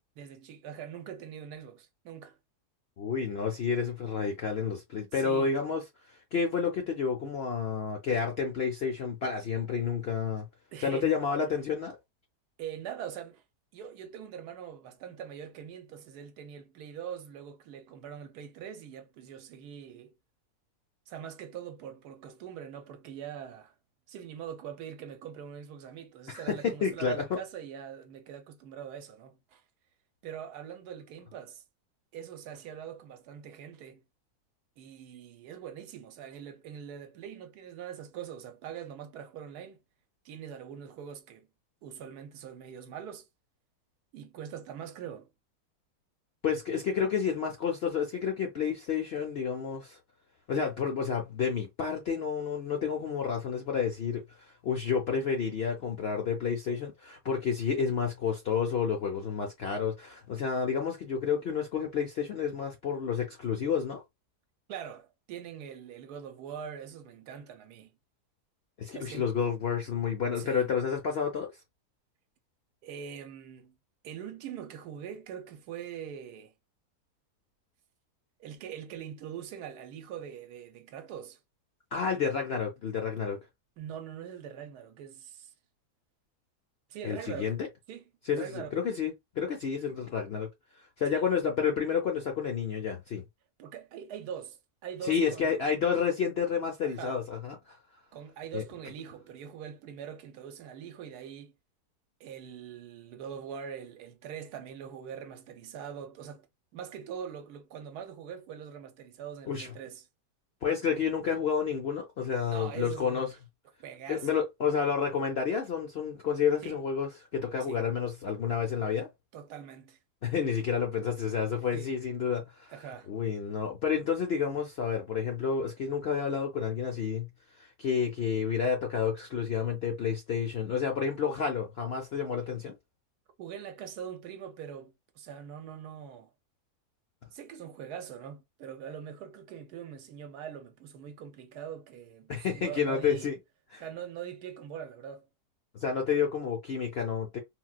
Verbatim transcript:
Desde chico, ajá, nunca he tenido un Xbox, nunca. Uy, no, sí eres súper radical en los Play. Pero Sí, digamos, ¿qué fue lo que te llevó como a quedarte en PlayStation para siempre y nunca... O sea, ¿no te llamaba la atención nada? eh, nada, o sea, yo, yo tengo un hermano bastante mayor que mí, entonces él tenía el Play dos, luego que le compraron el Play tres y ya pues yo seguí, o sea, más que todo por, por costumbre, ¿no? Porque ya, sí, ni modo que voy a pedir que me compre un Xbox a mí, entonces esa era la consola de la Claro. casa y ya me quedé acostumbrado a eso, ¿no? Pero hablando del Game Pass, eso, o sea, sí he hablado con bastante gente y es buenísimo, o sea, en el, en el de Play no tienes nada de esas cosas, o sea, pagas nomás para jugar online, tienes algunos juegos que usualmente son medios malos y cuesta hasta más, creo. Pues que- es que creo que sí es más costoso. Es que creo que PlayStation, digamos, o sea, por, o sea, de mi parte no, no, no tengo como razones para decir, uy, yo preferiría comprar de PlayStation, porque sí es más costoso, los juegos son más caros. O sea, digamos que yo creo que uno escoge PlayStation es más por los exclusivos, ¿no? Claro, tienen el, el God of War, esos me encantan a mí. O Es que sea, uy, los siempre, God of War son muy buenos, pero ¿te sí. los has pasado todos? Em, el último que jugué creo que fue el que, el que le introducen al, al hijo de, de, de Kratos. Ah, el de Ragnarok, el de Ragnarok. No, no, no es el de Ragnarok, es... Sí, el ¿El Ragnarok. siguiente? Sí, Sí, ese sí, creo Ragnarok. que sí, creo que sí, es el de Ragnarok. O sea, ya cuando está, pero el primero cuando está con el niño, ya, sí. Porque hay, hay dos. Hay dos Sí, es que hay, con... hay dos recientes remasterizados, Ajá. ajá. Con, hay dos Eh, con el hijo, pero yo jugué el primero que introducen al hijo y de ahí el God of War, el, el tres también lo jugué remasterizado. O sea, más que todo, lo, lo- cuando más lo jugué fue los remasterizados en el Play uy, tres. ¿puedes creer que yo nunca he jugado ninguno? O sea, No, ese los es un conozco. Eh, me juegazo. lo- o sea, ¿los recomendarías? ¿Son, son, consideras que son Sí, juegos que toca jugar al sí, menos alguna vez en la vida? totalmente. Ni siquiera lo pensaste, o sea, eso fue sí, Sí, sin duda. ajá. Uy, no. Pero entonces, digamos, a ver, por ejemplo, es que nunca había hablado con alguien así que, que hubiera tocado exclusivamente de PlayStation. O sea, por ejemplo, Halo, ¿jamás te llamó la atención? Jugué en la casa de un primo, pero, o sea, no, no, no. Sé que es un juegazo, ¿no? Pero a lo mejor creo que mi primo me enseñó mal o me puso muy complicado que pues no, Que no no te, di, sí. o sea, no, no di pie con bola, la verdad. O sea, no te dio como química, no te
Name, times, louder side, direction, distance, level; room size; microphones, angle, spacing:
voice 1, 0.2-2.4 5.1-5.6 10.7-11.2 12.6-13.4 13.7-20.1 21.1-23.7 24.1-29.6 30.2-31.6 32.1-34.0 34.8-39.8 40.2-41.5 41.8-43.3 44.1-45.3 64.7-67.9 68.9-69.5 70.4-70.7 72.8-73.7 74.0-76.5 78.4-81.4 83.1-83.2 83.8-85.5 86.9-87.6 87.9-88.0 88.3-88.8 91.1-91.3 93.6-95.6 96.8-97.2 98.1-101.5 102.2-106.5 106.7-110.1 112.5-113.3 113.8-114.4 116.6-116.8 117.6-117.8 119.3-120.0 121.7-121.9 122.7-123.1 133.4-136.3 137.3-143.3 143.8-145.3, right 8 dB, 85° right, 1.2 m, -43 dB
voice 2, 3.0-5.8 6.3-10.4 10.8-12.0 26.3-27.4 46.4-50.0 50.5-54.2 54.6-64.0 68.8-71.5 81.9-83.4 87.0-87.6 88.3-90.5 91.0-93.2 95.0-97.8 98.5-98.6 109.5-109.7 110.6-113.3 114.1-119.1 120.2-122.7 123.1-127.3 127.6-132.7 142.3-143.4 143.7-143.8 145.8-147.4, left 6 dB, 65° left, 0.6 m, -30 dB
3.8 x 2.2 x 2.3 m
omnidirectional pair, 1.7 m